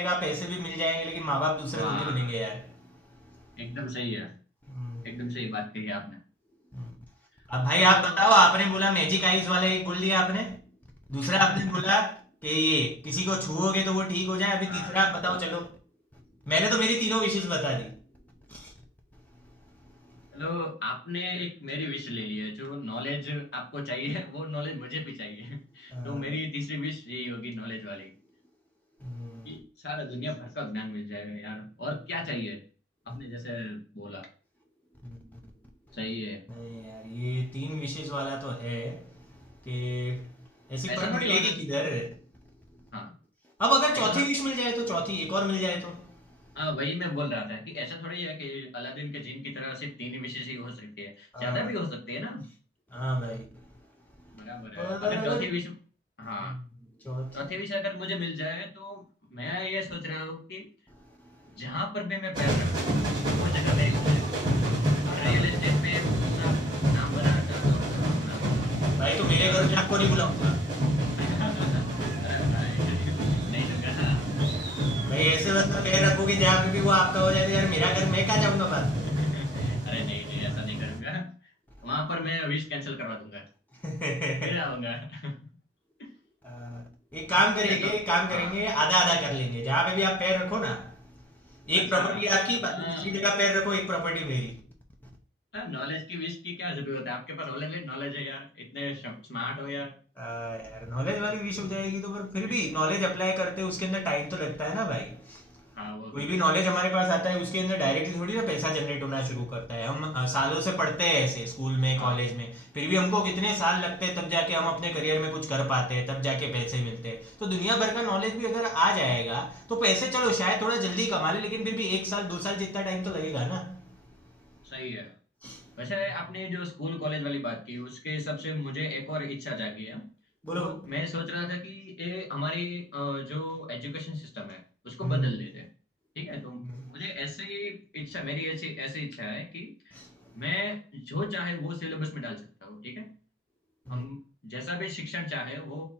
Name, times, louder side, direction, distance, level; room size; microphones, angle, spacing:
voice 1, 0.0-2.7 4.7-5.1 6.7-6.9 7.5-10.6 11.1-12.1 12.4-15.7 16.5-17.9 18.5-18.7 25.9-26.4 29.0-29.5 35.0-35.2 36.5-39.1 39.7-40.3 40.7-42.2 43.6-46.1 51.3-51.6 52.9-53.5 54.8-55.5 56.4-56.6 57.0-57.4 65.2-65.4 69.0-70.6 75.1-79.1 83.8-84.6 86.4-91.0 91.7-94.6 100.2-105.4 106.1-123.8 125.4-125.6 130.4-130.9 135.0-135.3 136.7-136.8 139.9-140.1 143.9-144.0, equal, 10° left, 0.6 m, -27 dB
voice 2, 1.7-2.3 3.6-4.4 5.0-6.2 7.7-8.2 11.2-11.8 12.5-12.6 14.6-15.1 20.3-28.1 29.4-32.6 33.1-34.3 35.9-36.4 40.9-41.6 42.9-43.1 43.9-44.2 44.9-45.0 46.5-52.5 54.3-55.7 56.2-56.6 57.3-59.0 59.3-60.7 61.5-62.9 63.3-64.3 65.1-68.4 69.4-69.8 70.1-70.4 71.2-74.2 75.4-75.8 79.0-81.3 81.8-83.4 84.4-85.4 86.0-86.1 87.3-88.0 88.3-88.5 91.8-93.2 95.5-99.9 101.5-101.6 102.5-102.6 105.7-106.4 112.0-112.2 124.6-125.1 125.8-130.0 130.5-135.7 136.2-140.0 140.3-143.1 143.9-145.9, left 2 dB, 65° left, 1.1 m, -35 dB
sound 1, 62.3-81.0, equal, 25° right, 1.5 m, -27 dB
4.1 x 2.8 x 4.2 m
head